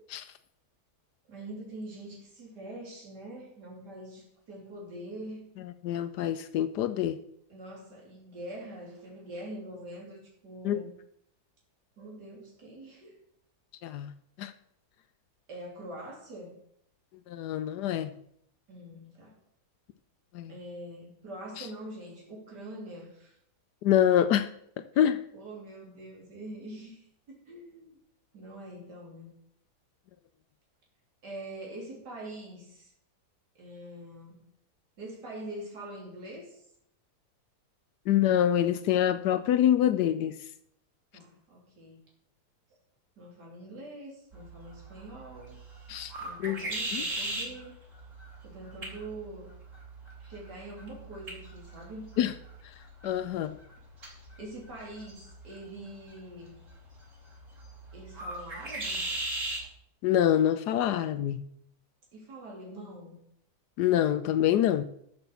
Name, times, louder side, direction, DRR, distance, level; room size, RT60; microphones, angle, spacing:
voice 1, 1.3-5.4 7.5-10.9 12.0-13.2 15.5-16.6 18.7-19.3 20.5-23.4 25.3-28.0 28.3-29.3 31.2-32.9 33.6-34.4 35.0-36.6 41.1-42.0 43.2-45.6 46.2-47.8 48.4-49.5 50.2-52.1 53.0-53.2 54.4-56.6 57.9-59.1 62.1-63.2, right 1 dB, 80° right, -3 dB, 3.8 m, -44 dB
voice 2, 5.8-7.2 10.6-10.8 13.8-14.1 14.4-14.5 17.3-18.1 20.3-20.5 21.6-21.7 23.8-24.5 25.0-25.2 38.1-40.4 45.9-46.1 46.4-46.6 46.9-47.0 52.2-52.3 53.0-53.6 60.0-61.4 63.8-64.8, left 11 dB, 80° left, 12 dB, 1.2 m, -25 dB
Red Wing Blackbird call, 44.3-59.7, right 2 dB, 50° right, 3.7 m, -40 dB
13.5 x 6.1 x 7.1 m, 0.72 s
omnidirectional pair, 1.8 m